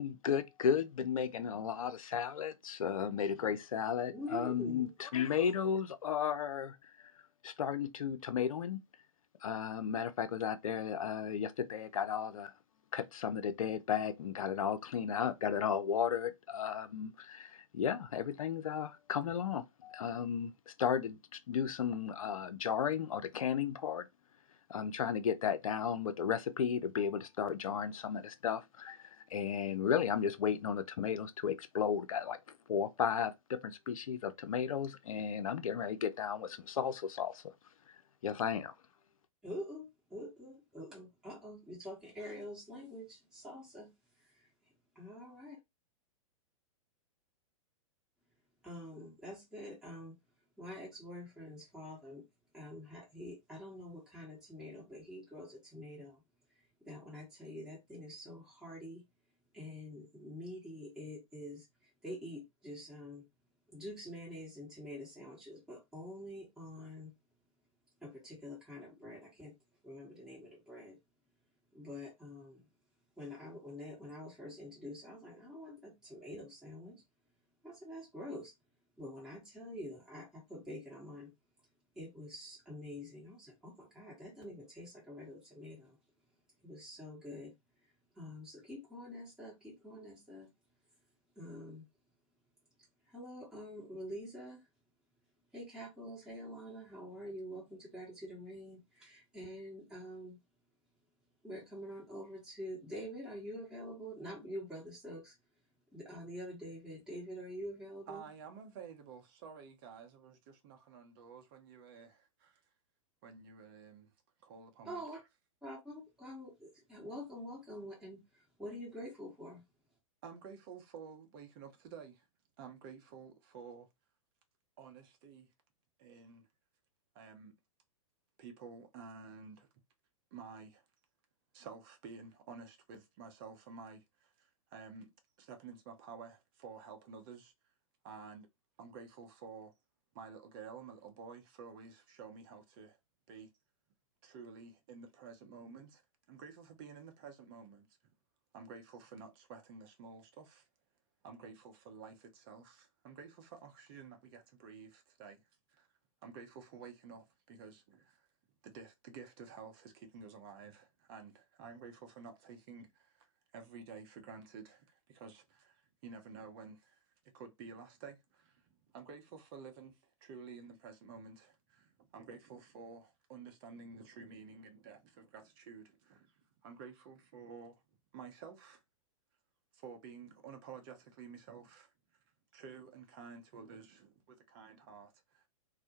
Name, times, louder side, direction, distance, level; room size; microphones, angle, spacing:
voice 1, 0.0-6.8 7.4-8.8 9.4-12.5 12.9-20.5 20.8-24.1 24.7-32.4 32.7-37.4 38.2-38.7, left 8 dB, 75° left, 0.4 m, -34 dB
voice 2, 4.1-4.9 39.4-43.9 44.2-44.5 44.9-45.6 48.6-50.2 50.6-52.2 52.5-56.2 56.8-59.0 59.5-63.2 63.7-67.1 68.0-69.5 69.8-71.0 71.7-72.6 73.2-77.0 77.6-78.5 79.0-81.3 82.0-86.0 86.6-87.5 88.2-90.5 91.4-91.8 93.1-94.6 95.5-100.4 101.4-105.3 105.9-108.3 114.8-115.2 115.6-118.2 118.6-119.6, equal, 5° right, 1.0 m, -46 dB
voice 3, 108.1-112.6 113.2-114.1 114.4-115.0 120.2-122.3 122.6-123.9 124.8-125.5 126.0-126.4 127.1-127.5 128.4-129.7 130.3-130.8 131.5-135.1 135.4-137.5 138.0-138.5 138.8-139.7 140.1-143.0 143.3-143.5 144.2-146.0 146.3-147.9 148.5-150.6 151.2-155.4 155.7-155.9 156.2-158.3 158.6-163.3 163.5-167.0 167.3-168.6 168.9-169.9 170.2-176.3 176.6-177.8 178.1-178.8 179.7-181.9 182.5-185.4, right 5 dB, 40° right, 0.7 m, -51 dB
2.2 x 2.0 x 2.7 m
figure-of-eight pair, 105°, 18 cm